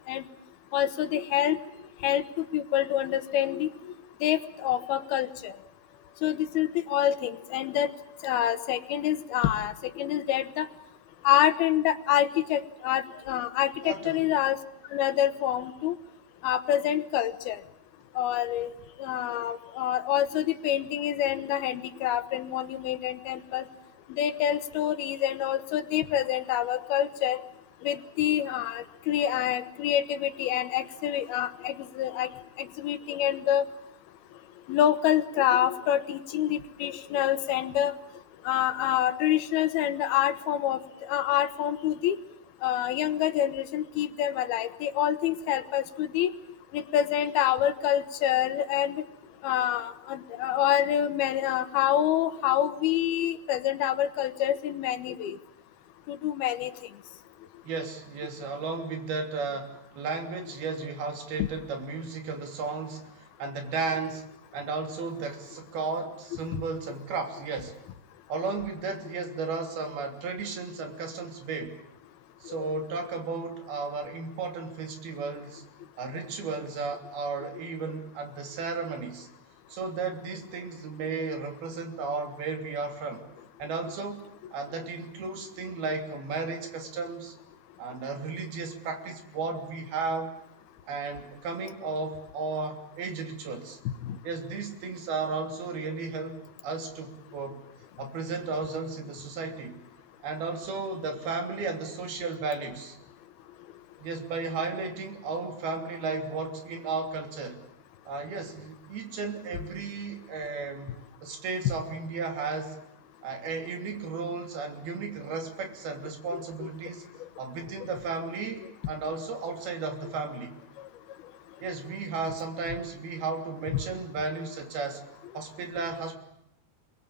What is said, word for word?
and also they help help to people to understand the depth of a culture. So this is the all things, and that uh, second is uh, second is that the art and the architect art uh, architecture is also another form to uh, present culture, or uh, or also the painting is and the handicraft and monument and temples, they tell stories and also they present our culture with the uh, crea- uh, creativity and exhi- uh, ex- ex- exhibiting and the local craft or teaching the traditionals and the uh, uh, traditionals and the art form of uh, art form to the uh, younger generation, keep them alive. They all things help us to the represent our culture and uh, or uh, man, uh, how how we present our cultures in many ways to do many things. Yes, yes. Along with that uh, language, yes, you have stated the music and the songs and the dance and also the scar symbols and crafts. Yes. Along with that, yes, there are some uh, traditions and customs wave. So talk about our important festivals, uh, rituals, uh, or even at the ceremonies, so that these things may represent our where we are from, and also uh, that includes things like uh, marriage customs and uh, religious practice what we have, and coming of or age rituals. Yes, these things are also really help us to uh, uh, present ourselves in the society, and also the family and the social values. Yes, by highlighting how family life works in our culture. Uh, yes, each and every um, states of India has uh, a unique roles and unique respects and responsibilities uh, within the family and also outside of the family. Yes, we have sometimes we have to mention values such as hospital,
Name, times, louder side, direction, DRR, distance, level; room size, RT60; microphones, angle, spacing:
voice 1, 0.7-1.6 2.0-3.7 4.2-5.6 6.2-7.9 8.2-10.7 11.2-14.6 14.9-16.0 16.4-17.6 18.2-18.7 19.0-23.7 24.1-27.4 27.8-32.3 32.6-33.6 34.7-37.9 38.5-40.8 41.1-42.2 42.6-46.3 46.7-49.0 49.4-55.4 56.1-56.7 61.4-61.5 72.5-72.7 94.0-94.2 116.3-116.7, left 11 dB, 90° left, 12 dB, 3.1 m, -27 dB
voice 2, 13.8-14.3 57.6-64.3 64.5-67.7 68.3-71.8 72.4-75.6 76.0-79.3 79.7-83.2 83.6-87.3 87.8-90.3 90.9-93.8 94.2-97.6 98.0-99.8 100.2-103.0 104.0-107.6 108.1-110.9 111.2-112.8 113.2-117.0 117.4-120.5 121.6-125.0 125.3-126.1, right 4 dB, 85° right, 4 dB, 5.1 m, -34 dB
28.0 x 22.5 x 8.8 m, 0.82 s
omnidirectional pair, 4.3 m